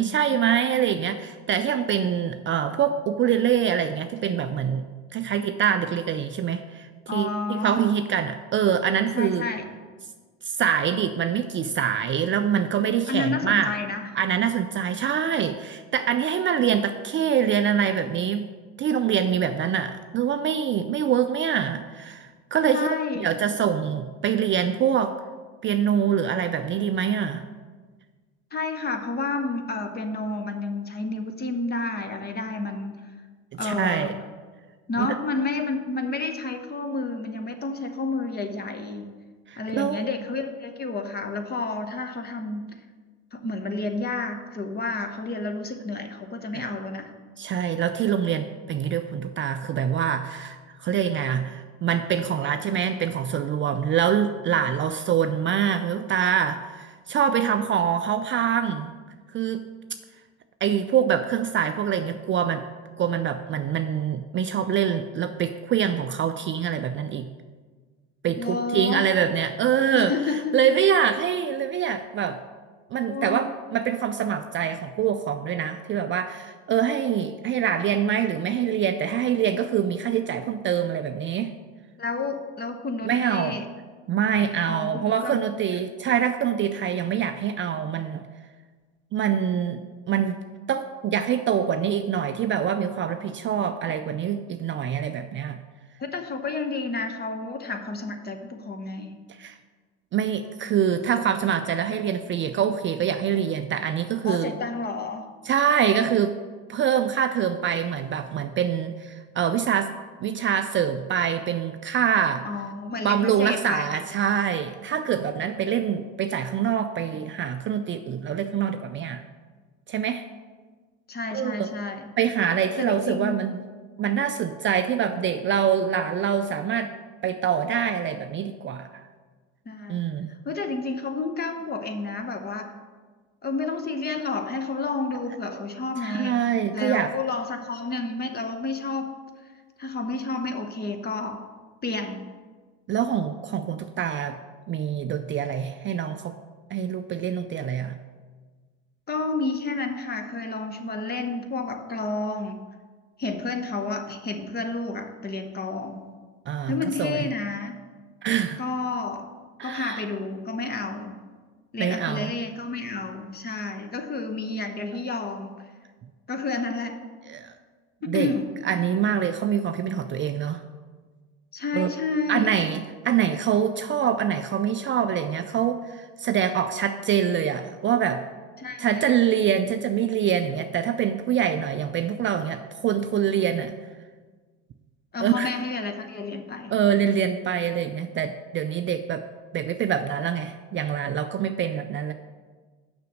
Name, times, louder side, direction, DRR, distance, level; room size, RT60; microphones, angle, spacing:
voice 1, 0.0-4.9 5.1-9.5 10.4-13.7 14.1-18.5 18.8-25.2 25.6-27.4 33.5-34.1 35.0-35.1 39.5-40.1 43.4-43.5 46.5-46.7 47.4-58.9 59.3-59.6 60.6-62.6 63.0-67.3 68.2-70.1 70.5-72.4 72.9-81.5 83.0-83.6 84.1-88.2 89.1-89.8 90.1-90.4 90.7-95.6 99.4-99.6 100.1-104.5 105.4-106.4 106.7-109.9 110.2-112.4 113.0-119.2 119.9-120.2 121.3-121.7 122.2-123.6 124.0-126.9 127.2-129.0 129.9-130.3 136.0-137.1 142.9-144.4 144.7-146.3 146.7-148.0 156.5-157.2 158.2-158.6 159.6-160.0 161.8-162.3 167.3-167.5 168.1-168.3 168.6-170.6 171.7-171.9 172.3-178.2 178.8-183.7 185.2-185.5 186.7-189.2 189.5-192.1, right 9 dB, 35° right, 9 dB, 0.4 m, -25 dB
voice 2, 7.1-7.9 9.1-9.7 13.1-14.1 22.7-23.3 28.5-33.0 33.6-34.1 34.9-39.1 39.6-42.7 43.3-47.1 68.4-69.0 69.9-70.6 73.0-73.5 82.0-83.7 84.6-85.4 96.0-99.1 101.0-101.3 104.2-105.3 112.4-113.9 121.1-122.0 122.8-123.4 129.7-130.0 130.4-132.7 133.4-136.4 136.7-139.1 139.8-141.4 141.8-142.3 149.1-152.6 153.2-156.0 156.7-157.8 158.6-159.3 159.6-161.2 161.7-165.5 166.3-167.0 168.1-168.5 171.5-172.5 178.6-179.1 185.1-186.7, left 3 dB, 25° left, 7 dB, 1.0 m, -30 dB
6.7 x 6.1 x 6.3 m, 1.4 s
hypercardioid pair, 75°, 36 cm